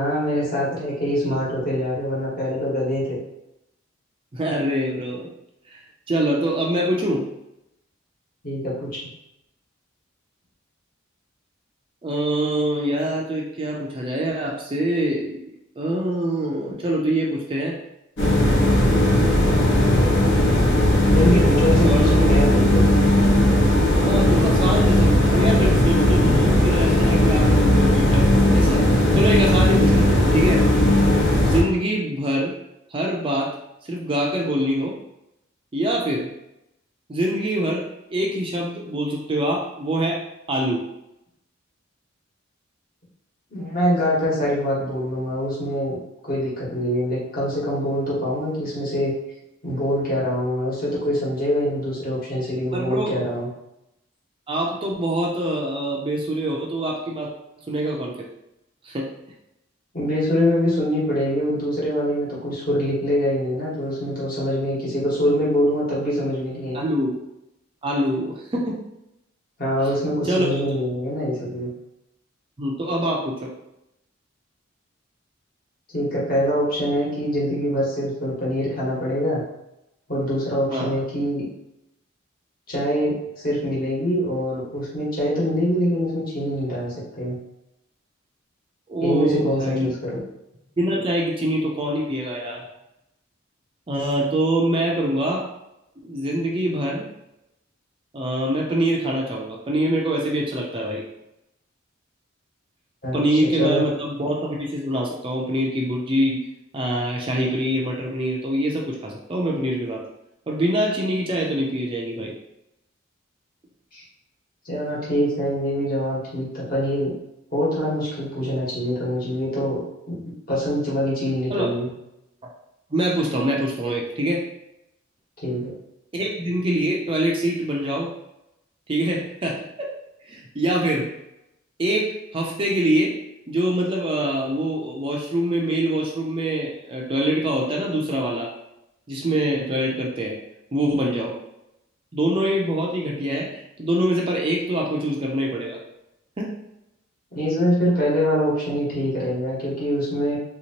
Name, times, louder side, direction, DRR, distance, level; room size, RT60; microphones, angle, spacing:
voice 1, 0.0-3.2 8.4-9.0 21.1-22.9 43.5-46.0 46.2-49.1 49.6-53.5 59.9-66.9 69.6-71.7 75.9-79.4 80.1-81.4 82.7-87.4 89.0-90.2 103.0-103.2 103.6-103.8 113.9-114.0 114.6-117.1 117.5-119.8 120.1-120.2 120.5-121.9 125.4-125.7 147.3-150.4, equal, 45° left, -6 dB, 1.3 m, -24 dB
voice 2, 4.3-5.3 5.7-5.8 6.1-7.3 12.0-17.7 21.8-22.1 24.0-28.8 29.1-30.7 31.1-32.5 32.9-33.5 33.9-34.9 35.7-36.3 37.1-40.8 52.7-53.1 54.5-57.3 57.7-58.3 58.8-59.1 66.7-67.2 67.8-68.8 70.2-70.7 72.6-73.5 80.7-81.0 88.9-89.9 90.8-92.7 93.9-95.5 96.0-97.1 98.1-101.0 103.1-106.4 106.7-110.0 110.5-112.3 121.5-121.7 122.9-124.4 126.1-128.1 128.9-129.9 130.2-131.1 131.8-133.2 133.5-138.5 139.1-140.4 140.7-141.4 142.1-145.8 146.4-146.5, right 1 dB, 25° right, -2 dB, 0.4 m, -24 dB
sound 1, 18.2-31.6, left 1 dB, 65° left, 1.0 m, -17 dB
3.4 x 2.9 x 2.8 m, 0.86 s
head